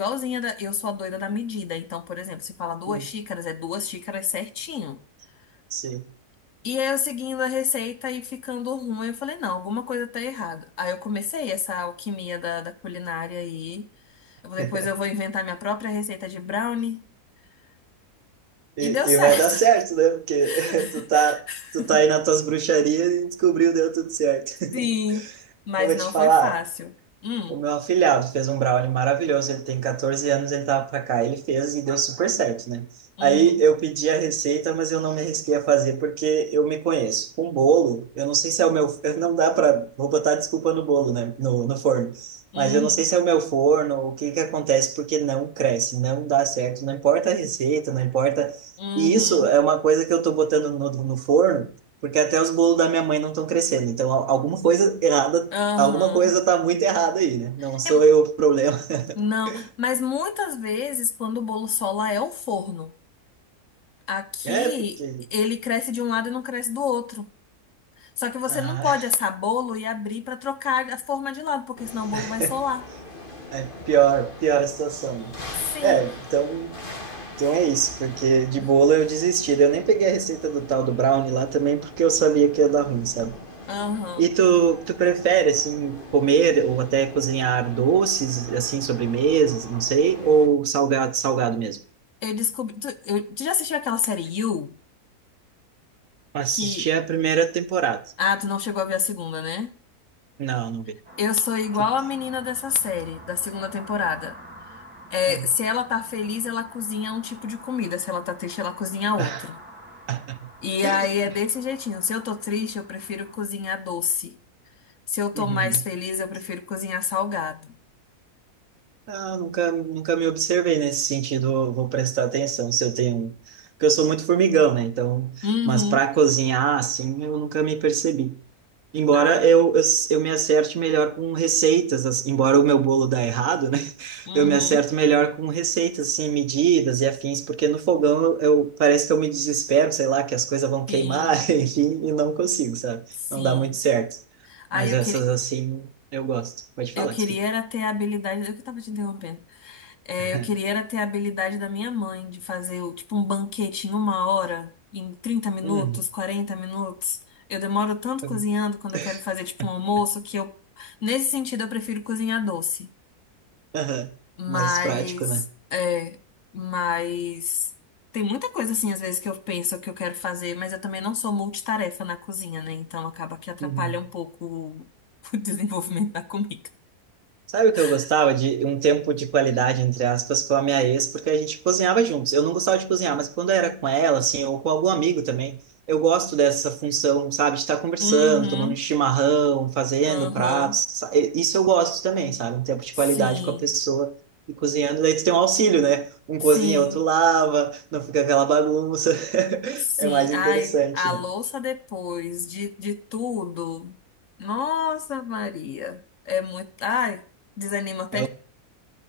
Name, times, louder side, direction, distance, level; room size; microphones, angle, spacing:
voice 1, 0.0-5.0 6.6-13.9 14.4-17.0 18.8-19.7 20.4-22.0 24.7-25.3 25.7-26.9 27.2-27.6 33.2-33.6 42.5-43.0 48.8-49.5 55.5-56.3 57.8-58.0 59.2-62.9 64.1-65.0 65.3-67.3 68.0-72.8 75.5-76.0 78.6-78.7 83.7-84.2 92.2-94.8 96.5-96.9 98.2-99.7 101.2-104.3 104.7-104.8 105.1-109.6 110.6-114.3 115.1-117.8 125.4-126.0 129.1-129.4 134.3-134.8 140.9-141.4 143.3-143.8 144.5-145.2 147.0-157.2 157.5-162.9 164.4-165.4 165.7-166.2 166.5-167.7 168.1-174.9 175.2-176.6 177.7-178.0 188.0-188.8 190.0-190.8 193.0-193.7 196.5-197.0 200.0-204.0 204.4-207.2 207.6-208.3, left 6 dB, 60° left, 1.1 m, -28 dB
voice 2, 5.7-6.0 14.6-14.9 18.8-21.4 21.7-24.9 25.8-26.5 27.5-32.9 33.2-51.7 52.0-55.5 55.8-59.2 59.5-59.6 64.5-65.2 68.5-68.9 72.1-72.5 73.5-75.3 75.8-76.8 77.4-83.4 84.2-91.8 96.3-98.0 100.4-101.0 109.2-109.4 110.1-110.4 110.8-111.0 115.4-115.8 119.1-128.4 128.9-143.0 143.3-144.2 144.7-147.2 150.3-150.5 155.6-156.0 158.3-158.4 158.9-159.2 159.6-159.7 163.7-164.1 164.5-165.4 173.6-174.0 177.5-185.6 185.9-194.1 194.5-201.2 208.1-208.3, right 7 dB, 60° right, 1.2 m, -22 dB
sound 1, 71.8-90.5, left 2 dB, 35° left, 2.6 m, -41 dB
sound 2, 101.0-113.4, right 1 dB, 5° right, 3.5 m, -46 dB
12.5 x 7.3 x 6.6 m
omnidirectional pair, 1.6 m